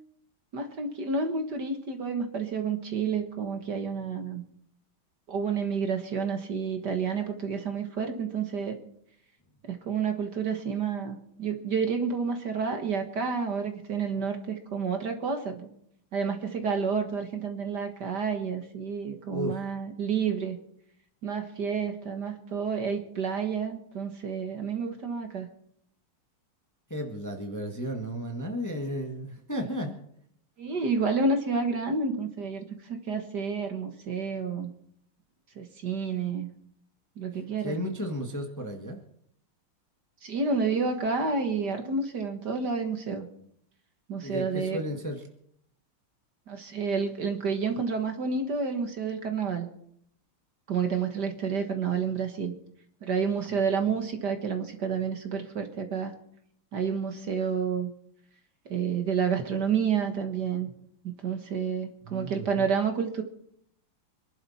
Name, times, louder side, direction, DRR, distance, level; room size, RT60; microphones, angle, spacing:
voice 1, 0.5-4.4 5.3-8.8 9.7-15.7 16.1-20.6 21.2-25.5 30.6-34.7 35.6-36.5 37.2-37.8 40.2-43.3 44.1-44.8 46.5-49.7 50.7-52.5 53.0-56.1 56.7-57.9 58.7-60.7 61.0-63.2, right 5 dB, 50° right, 5 dB, 1.9 m, -29 dB
voice 2, 19.3-19.6 26.9-29.9 37.6-39.0 44.2-45.2 53.5-53.6 62.0-62.7, equal, 10° left, 3 dB, 1.4 m, -34 dB
26.0 x 11.5 x 4.3 m, 0.70 s
omnidirectional pair, 2.4 m